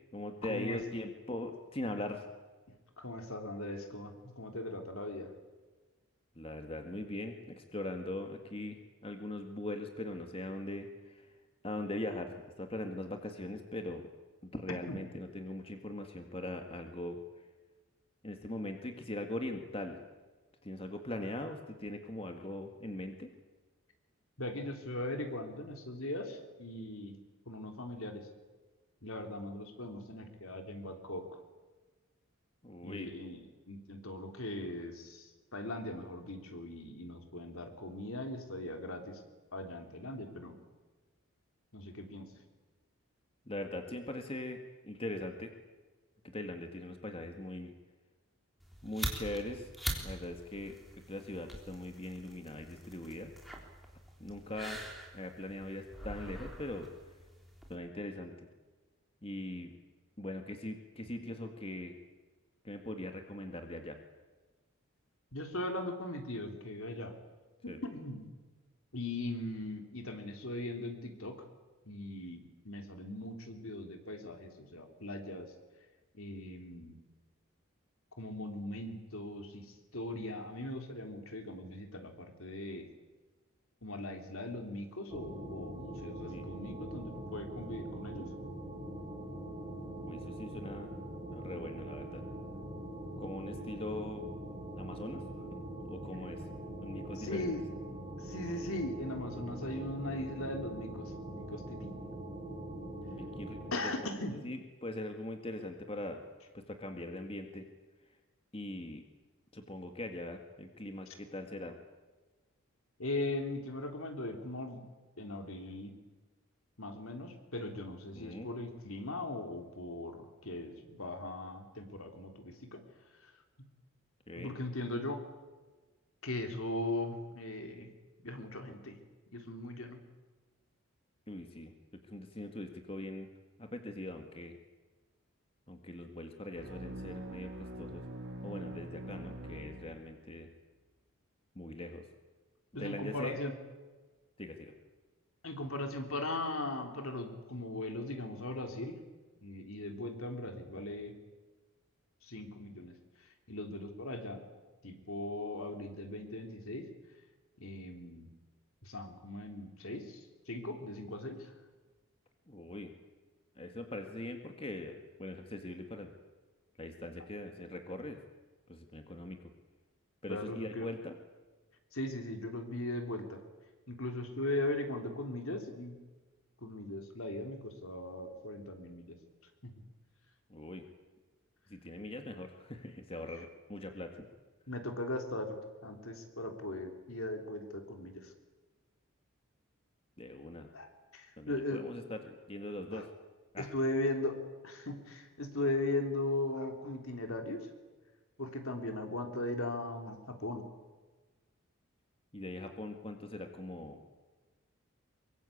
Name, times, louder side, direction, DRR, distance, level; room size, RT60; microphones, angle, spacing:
voice 1, 0.1-2.3 6.4-11.4 11.6-14.1 14.4-17.5 18.2-20.0 20.6-23.3 32.6-33.1 43.5-45.5 46.2-47.7 48.8-49.7 50.0-50.8 51.1-53.3 54.2-54.8 55.1-57.2 57.7-58.5 59.2-59.7 60.2-62.0 62.6-64.0 67.7-67.8 86.2-86.5 89.9-90.9 91.3-92.2 93.2-94.3 94.8-96.5 96.8-97.5 103.1-106.2 106.5-107.7 108.5-109.0 109.5-111.8 118.1-118.5 124.3-124.5 131.3-131.7 132.0-133.3 133.6-134.6 135.7-138.1 138.4-140.5 141.6-142.1 142.7-143.4 144.4-144.7 162.5-162.9 163.6-166.1 166.8-168.2 168.7-169.5 170.2-171.2 180.5-180.9 181.7-184.2 190.2-190.7 191.4-193.1 193.5-193.7 202.3-204.0, left 1 dB, 25° left, 5 dB, 1.9 m, -41 dB
voice 2, 3.0-5.3 14.9-15.0 24.4-27.2 27.4-28.3 29.0-31.4 32.8-33.4 33.7-39.2 39.5-40.6 41.7-42.3 65.3-67.1 67.9-68.2 68.9-71.4 71.8-75.5 76.1-77.0 78.2-82.9 83.8-88.3 97.2-97.6 98.2-102.0 103.7-104.3 113.0-114.8 115.2-115.9 116.8-122.8 123.2-123.3 124.4-125.2 126.2-127.9 128.2-129.0 129.3-130.0 142.7-143.5 145.4-149.0 149.4-151.1 152.2-152.9 153.2-154.4 154.8-156.9 157.6-158.3 158.8-160.2 160.5-161.5 170.3-170.9 171.9-173.4 173.9-176.0 176.6-179.2 179.6-179.7 184.7-185.6 185.8-188.3 190.7-191.8 192.9-193.0 193.6-194.4 194.6-197.7 198.4-200.6, left 1 dB, 80° left, 5 dB, 3.4 m, -39 dB
sound 1, 48.6-57.8, right 1 dB, ahead, 3.5 m, -44 dB
sound 2, 85.1-103.7, right 1 dB, 20° right, 5.4 m, -43 dB
sound 3, 136.5-140.4, right 1 dB, 55° right, 3.3 m, -44 dB
23.5 x 23.5 x 8.6 m, 1.3 s
head